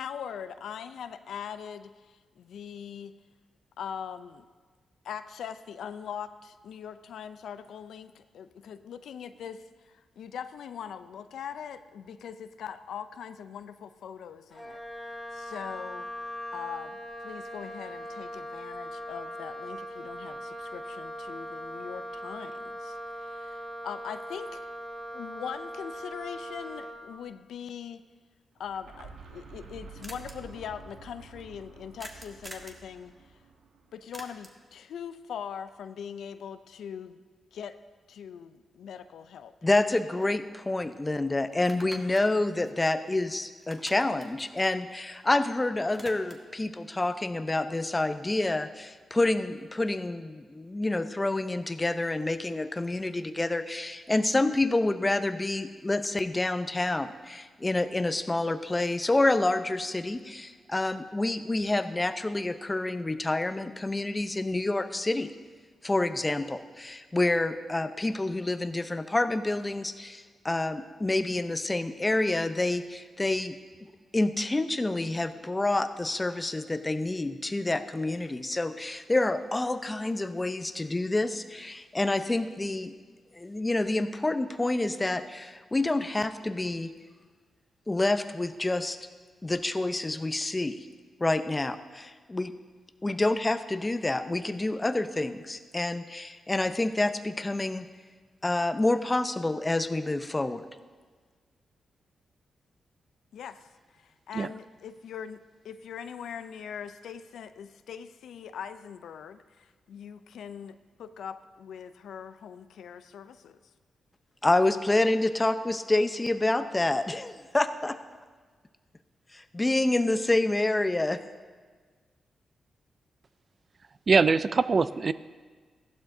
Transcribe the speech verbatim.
Howard, I have added the um, access, the unlocked New York Times article link, because looking at this, you definitely want to look at it because it's got all kinds of wonderful photos in it. So uh, please go ahead and take advantage of that link if you don't have a subscription to the New York Times. Um, I think one consideration would be, uh, it, it's wonderful to be out in the country, in, in Texas and everything, but you don't want to be too far from being able to get to medical help. That's a great point, Linda, and we know that that is a challenge. And I've heard other people talking about this idea, putting putting you know, throwing in together and making a community together. And some people would rather be, let's say, downtown in a in a smaller place or a larger city. Um, we we have naturally occurring retirement communities in New York City, for example, where uh, people who live in different apartment buildings, uh, maybe in the same area, they they intentionally have brought the services that they need to that community. So there are all kinds of ways to do this. And I think the, you know, the important point is that we don't have to be left with just the choices we see right now. We we don't have to do that. We could do other things. And and I think that's becoming uh, more possible as we move forward. Yes. And yeah. if you're if you're anywhere near Stacy Eisenberg, you can hook up with her home care services. I was planning to talk with Stacy about that. Being in the same area. Yeah, there's a couple of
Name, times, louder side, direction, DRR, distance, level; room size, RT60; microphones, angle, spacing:
voice 1, 0.0-3.1 3.8-4.4 5.0-14.8 15.3-16.1 16.5-24.6 25.1-28.0 28.6-33.1 33.9-37.2 37.5-37.8 38.1-39.5 103.3-103.7 103.9-113.6, left 8 dB, 80° left, 11 dB, 0.4 m, -41 dB
Wind instrument woodwind instrument, 14.5-27.0, equal, 5° right, 2.1 m, -40 dB
sound 1, 28.6-34.4, right 4 dB, 85° right, 1.1 m, -49 dB
sound 2, 30.0-30.3 32.0-32.8 34.1-34.7 38.9-39.0 39.3-40.5 40.8-40.9 41.5-43.3 43.6-45.4 45.7-46.6, right 1 dB, 30° right, 1.5 m, -48 dB
voice 2, 39.6-65.3 65.8-73.6 74.1-82.9 83.3-86.9 87.9-89.0 89.4-90.8 91.2-92.5 93.0-97.9 98.4-100.6 114.4-118.0 119.3-121.2, left 2 dB, 25° left, 10 dB, 0.7 m, -28 dB
voice 3, 124.1-125.1, right 4 dB, 50° right, 15 dB, 0.3 m, -22 dB
15.0 x 11.5 x 2.7 m, 1.5 s
cardioid pair, 55°, 0 cm